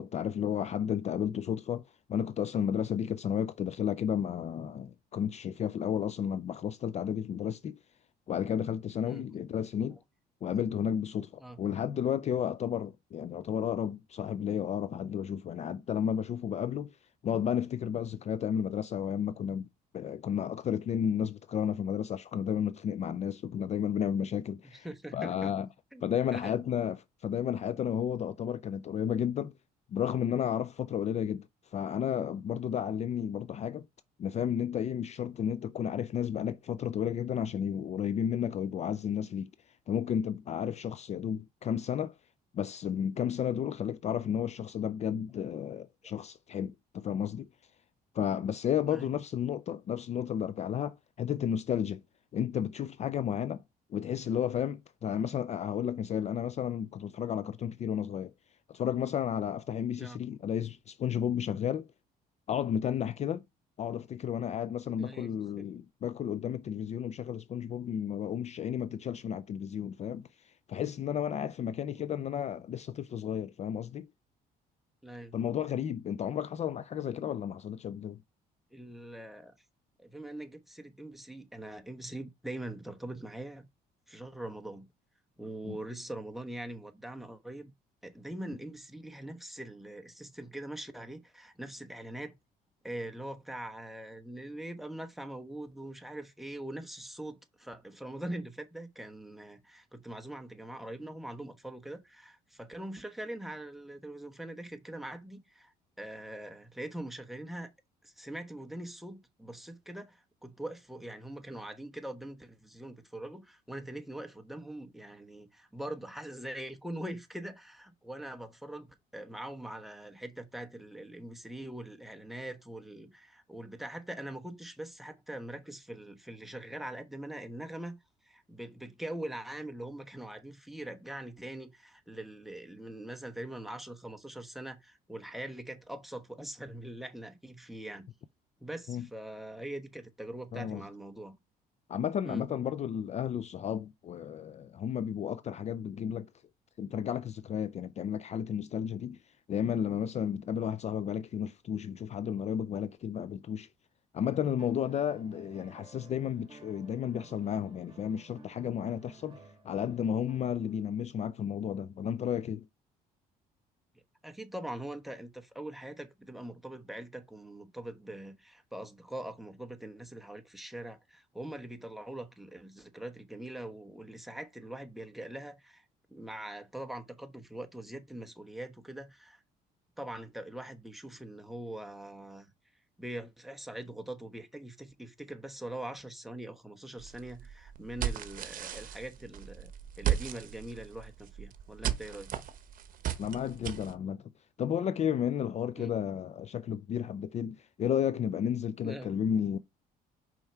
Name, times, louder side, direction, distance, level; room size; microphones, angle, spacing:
voice 1, 0.0-1.8 2.1-7.8 8.3-10.0 10.4-16.9 17.2-19.7 19.9-24.9 25.1-25.7 26.0-29.5 29.9-33.9 34.2-39.5 39.9-42.1 42.5-47.5 48.1-52.0 52.3-53.6 53.9-58.3 58.7-61.9 62.5-63.4 63.8-74.1 75.3-78.2 85.6-85.8 138.9-139.1 140.5-140.8 141.9-146.3 146.8-149.2 149.5-153.7 154.1-159.4 159.6-162.6 193.2-194.3 194.6-199.6, left 9 dB, 40° left, 0.4 m, -32 dB
voice 2, 24.8-25.5 25.9-26.0 26.3-26.5 48.9-49.1 60.0-60.2 65.0-65.7 75.0-75.4 78.7-79.5 80.0-83.7 84.1-84.9 85.4-87.7 88.0-92.4 92.8-107.7 108.0-138.1 138.6-141.4 142.2-142.5 164.2-175.8 176.1-179.4 180.0-182.5 183.0-192.3 195.8-195.9 198.8-199.1, right 1 dB, ahead, 1.1 m, -43 dB
sound 1, 154.6-161.0 162.5-162.6, right 4 dB, 30° right, 2.3 m, -56 dB
sound 2, 187.0-193.9, right 10 dB, 55° right, 1.0 m, -36 dB
5.5 x 4.6 x 4.5 m
cardioid pair, 110°, 17 cm